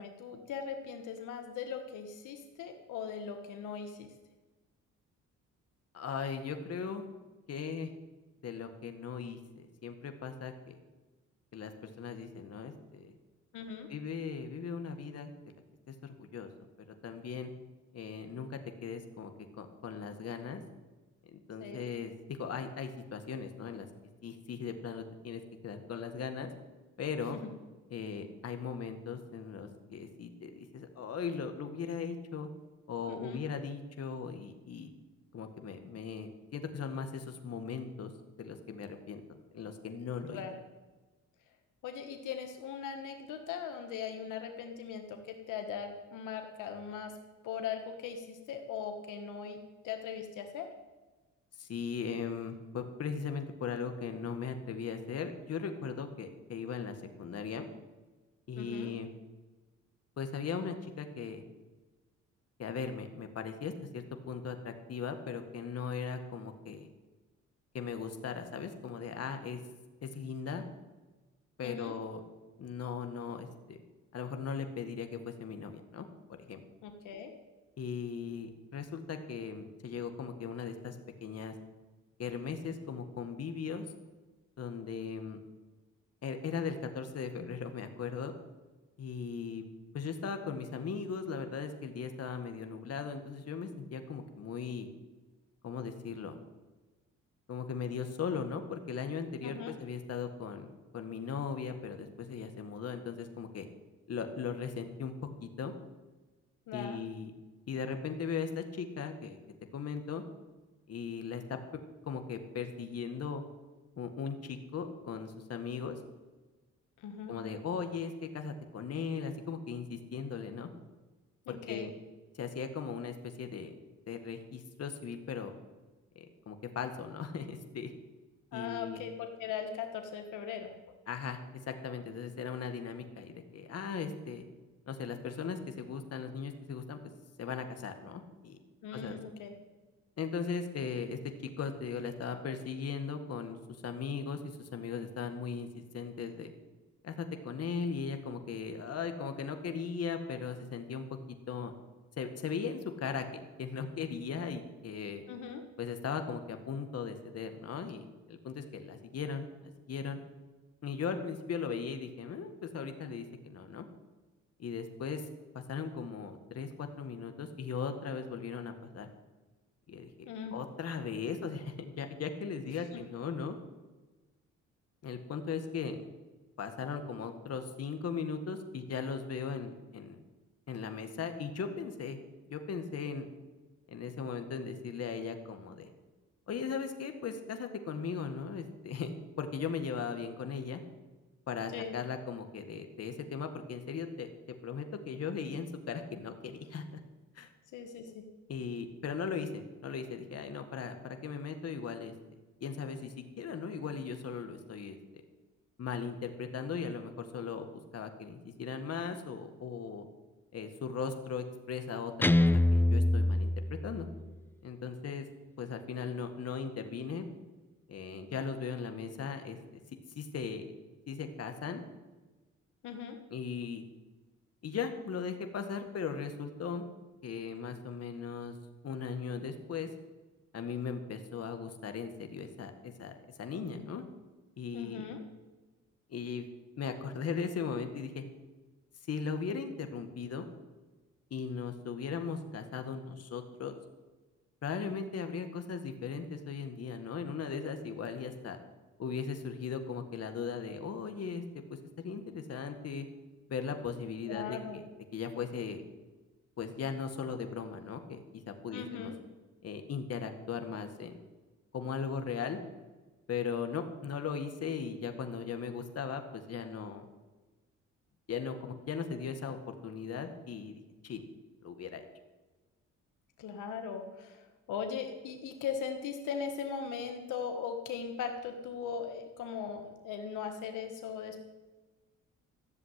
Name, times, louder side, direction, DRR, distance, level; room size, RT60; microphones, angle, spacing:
voice 1, 0.0-4.1 13.5-13.9 21.6-21.8 33.1-33.4 40.3-40.6 41.8-47.1 47.4-49.6 49.8-50.7 58.5-58.9 71.6-71.9 76.8-77.3 99.4-99.7 106.7-107.0 117.0-117.3 121.5-121.9 128.5-130.7 138.8-139.5 155.3-155.6 170.3-170.6 172.9-173.0 191.7-191.9 197.7-198.2 222.8-223.2 234.7-235.2 254.3-254.8 258.7-259.2 273.4-281.4, left 7 dB, 85° left, 5 dB, 1.4 m, -39 dB
voice 2, 5.9-7.1 7.5-7.9 8.4-10.8 11.5-13.1 13.9-15.5 15.9-16.5 17.0-17.5 17.9-20.6 21.3-23.9 24.2-26.5 27.0-27.4 27.9-32.5 32.9-34.9 35.3-38.1 38.4-39.2 39.5-40.4 51.6-57.7 58.5-59.1 60.2-61.4 62.6-66.9 67.7-69.6 70.0-70.6 71.6-72.2 72.6-73.8 74.1-76.6 77.8-81.5 82.2-83.8 84.6-85.4 86.2-88.3 89.0-89.6 89.9-94.9 95.6-96.4 97.5-103.7 104.1-105.1 105.4-105.7 106.7-107.3 107.7-109.4 109.7-110.2 110.9-111.6 112.1-113.4 114.0-116.0 117.3-120.7 121.5-121.9 122.4-123.7 124.1-125.5 126.2-127.9 128.5-129.0 131.1-131.4 131.7-134.5 134.9-137.0 137.4-138.6 138.9-139.2 140.2-141.2 141.6-143.6 143.8-146.5 147.0-151.1 151.5-151.7 152.2-155.2 155.8-160.2 160.8-163.9 164.6-165.2 165.5-169.1 169.9-173.6 175.0-176.1 176.6-180.2 180.7-182.2 182.5-183.3 183.9-185.9 186.5-190.8 191.5-197.0 197.4-197.5 198.5-202.1 202.6-205.0 205.8-210.1 210.5-214.1 214.6-215.3 215.6-217.3 217.9-219.6 220.2-220.7 221.1-221.8 223.3-223.8 224.6-226.8 227.2-228.6 228.8-229.9 230.5-234.0 234.6-235.0 236.1-236.5 236.8-238.2 239.1-240.5 241.3-243.8 244.6-248.6 249.0-251.4 251.7-251.8 252.0-253.1 253.5-254.8 255.1-255.8 256.6-259.1 259.6-261.1 261.7-262.6 263.3-267.0 268.3-271.2 271.6-272.0, left 6 dB, 55° left, 6 dB, 1.8 m, -38 dB
Guitar, 212.2-214.3, left 1 dB, 5° left, 0.4 m, -26 dB
14.0 x 7.4 x 9.9 m, 1.2 s
cardioid pair, 90°, 30 cm